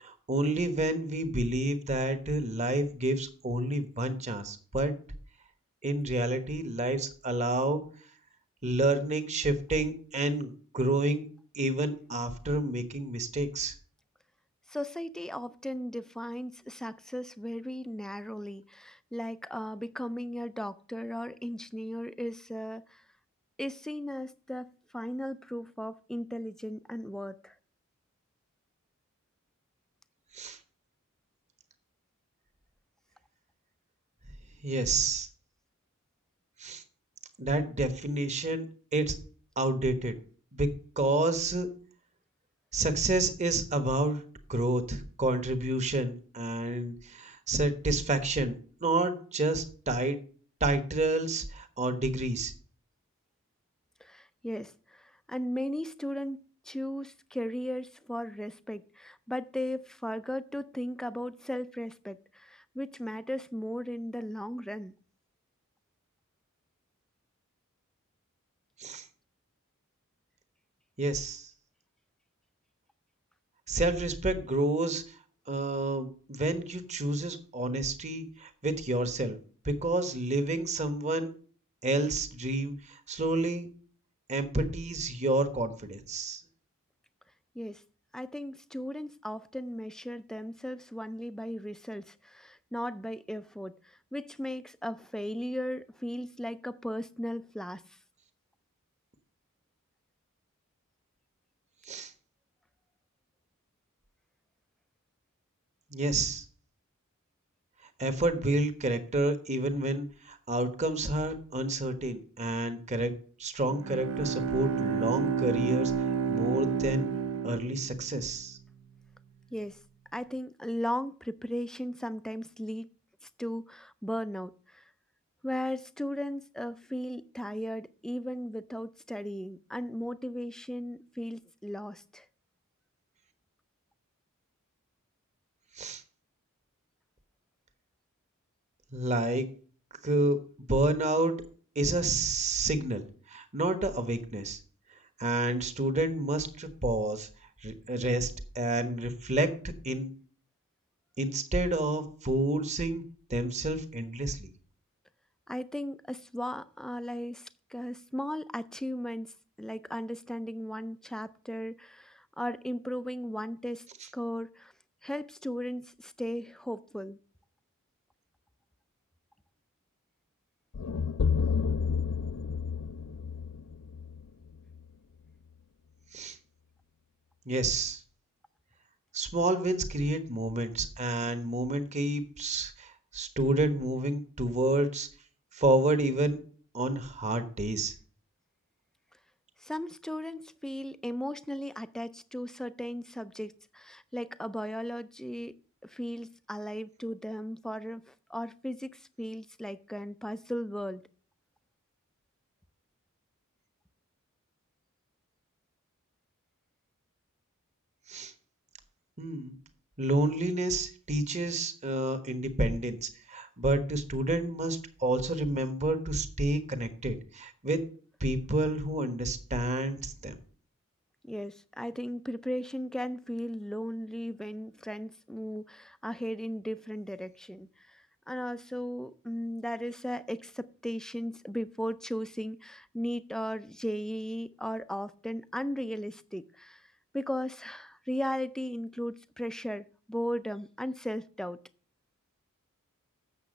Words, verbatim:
Only when we believe that life gives only one chance, but in reality, lives allow learning, shifting, and growing even after making mistakes. Society often defines success very narrowly, like uh, becoming a doctor or engineer is uh, is seen as the final proof of intelligence and worth. Yes, that definition is outdated because success is about growth, contribution, and satisfaction, not just tit- titles or degrees. Yes, and many students choose careers for respect, but they forget to think about self-respect, which matters more in the long run. Yes, self-respect grows uh, when you chooses honesty with yourself because living someone else's dream slowly empties your confidence. Yes, I think students often measure themselves only by results, not by effort, which makes a failure feels like a personal flaw. Yes, effort build character even when outcomes are uncertain, and correct strong character support long careers more than early success. Yes, I think long preparation sometimes leads to burnout, where students uh, feel tired even without studying and motivation feels lost. Like uh, burnout is a signal, not a weakness, and student must pause, re- rest, and reflect in instead of forcing themselves endlessly. I think a swa- uh, like uh, small achievements like understanding one chapter or improving one test score help students stay hopeful. Yes, small wins create moments, and moment keeps student moving towards forward even on hard days. Some students feel emotionally attached to certain subjects, like a biology feels alive to them, for or physics feels like an puzzle world. Hmm. Loneliness teaches uh, independence, but the student must also remember to stay connected with people who understands them. Yes, I think preparation can feel lonely when friends move ahead in different direction. And also, mm, there is a expectations before choosing NEET or J E E are often unrealistic because reality includes pressure, boredom, and self doubt.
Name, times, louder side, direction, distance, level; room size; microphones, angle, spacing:
voice 1, 0.0-4.9 5.8-7.8 8.6-11.3 11.5-13.7 30.3-30.6 34.6-35.3 36.6-36.8 37.4-38.7 38.9-39.1 39.6-40.2 40.5-40.7 41.0-41.7 42.7-44.2 44.5-48.6 48.8-50.2 50.6-52.5 68.8-69.0 71.0-71.5 73.7-75.0 75.5-79.4 79.6-81.3 81.8-83.7 84.3-86.4 101.9-102.1 105.9-106.4 108.0-113.1 113.4-115.9 116.3-117.0 117.4-118.6 135.8-136.0 138.9-139.5 140.0-140.4 140.7-141.4 141.7-144.6 145.2-147.3 147.6-149.5 149.8-150.1 151.2-153.0 153.3-154.5 176.1-176.4 177.5-178.0 179.1-185.1 185.5-186.4 186.7-187.9 208.1-208.3 209.2-209.5 210.0-217.8 218.2-220.4, right 2 dB, 30° right, 1.1 m, -29 dB
voice 2, 14.7-23.0 23.6-27.6 54.0-64.9 87.6-87.8 88.1-98.0 119.5-119.8 120.1-122.9 123.2-124.9 125.4-132.3 155.5-163.8 164.1-164.7 165.0-167.2 189.6-195.6 195.8-201.0 221.2-241.6, equal, 5° left, 0.4 m, -37 dB
Bowed string instrument, 113.7-118.4, right 6 dB, 70° right, 0.6 m, -30 dB
sound 1, 170.7-174.9, left 6 dB, 70° left, 0.4 m, -31 dB
8.4 x 6.9 x 5.2 m
head